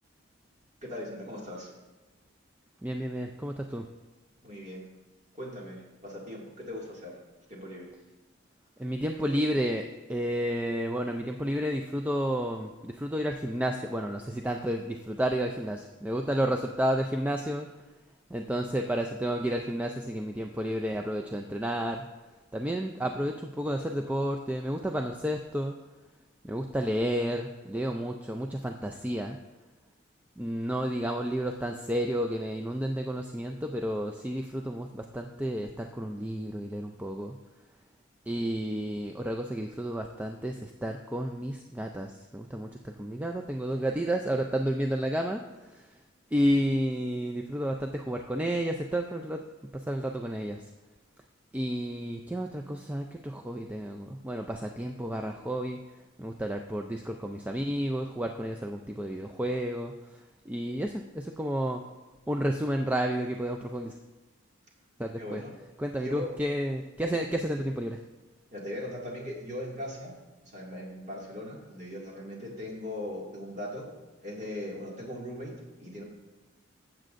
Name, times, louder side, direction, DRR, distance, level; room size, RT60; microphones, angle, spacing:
voice 1, 0.8-1.7 4.4-4.9 5.4-7.2 7.5-7.9 65.2-65.5 66.0-66.3 68.5-70.1 70.4-73.9 74.2-76.0, left 1 dB, 35° right, -3 dB, 2.2 m, -39 dB
voice 2, 2.8-3.8 8.8-17.7 18.3-22.1 22.5-25.7 26.4-29.4 30.4-37.4 38.3-45.4 45.7-45.8 46.3-49.4 49.7-50.6 51.5-55.8 56.2-59.9 60.5-61.8 62.3-63.9 65.0-65.4 65.8-68.0, equal, 5° right, 3 dB, 0.3 m, -31 dB
15.5 x 7.5 x 2.6 m, 1.2 s
head